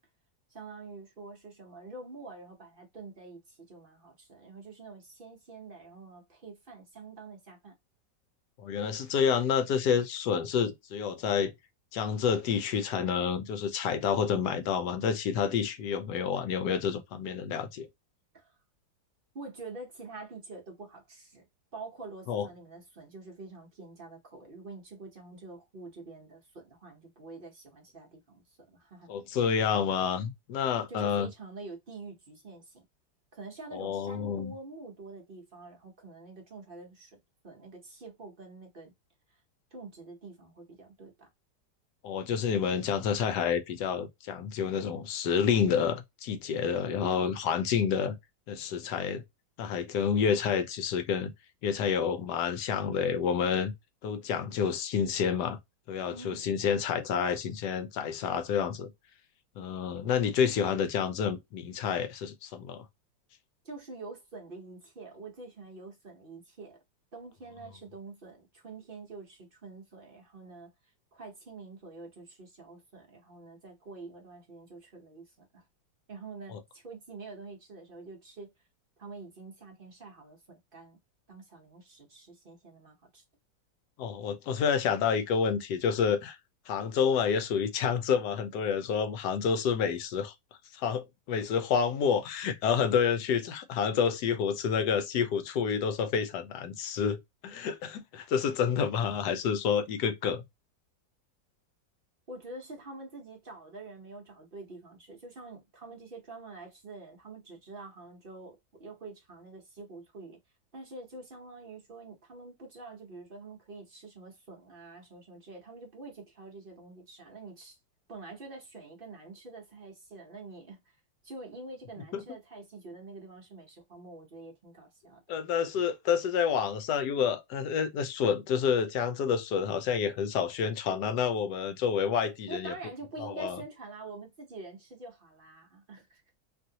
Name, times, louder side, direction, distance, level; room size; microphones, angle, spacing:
voice 1, 0.5-7.7 18.3-18.6 19.3-21.4 21.7-29.3 30.9-32.8 33.3-37.2 37.4-38.9 39.3-39.4 39.7-41.3 56.1-56.4 63.6-66.8 67.1-75.6 76.1-78.5 79.0-81.0 81.3-83.2 102.3-110.4 110.7-117.8 118.1-121.0 121.2-125.2 132.5-136.2, right 3 dB, 45° right, 0.7 m, -46 dB
voice 2, 8.6-11.5 11.9-17.9 22.3-22.5 29.1-31.3 33.7-34.5 42.0-48.2 48.5-49.2 49.6-51.3 51.6-53.7 54.0-55.6 55.9-58.9 59.6-62.9 76.5-76.6 84.0-86.4 86.7-90.3 90.7-100.4 122.1-122.2 125.3-132.7 133.2-133.6, left 7 dB, 70° left, 1.1 m, -29 dB
3.1 x 2.5 x 2.8 m
omnidirectional pair, 2.0 m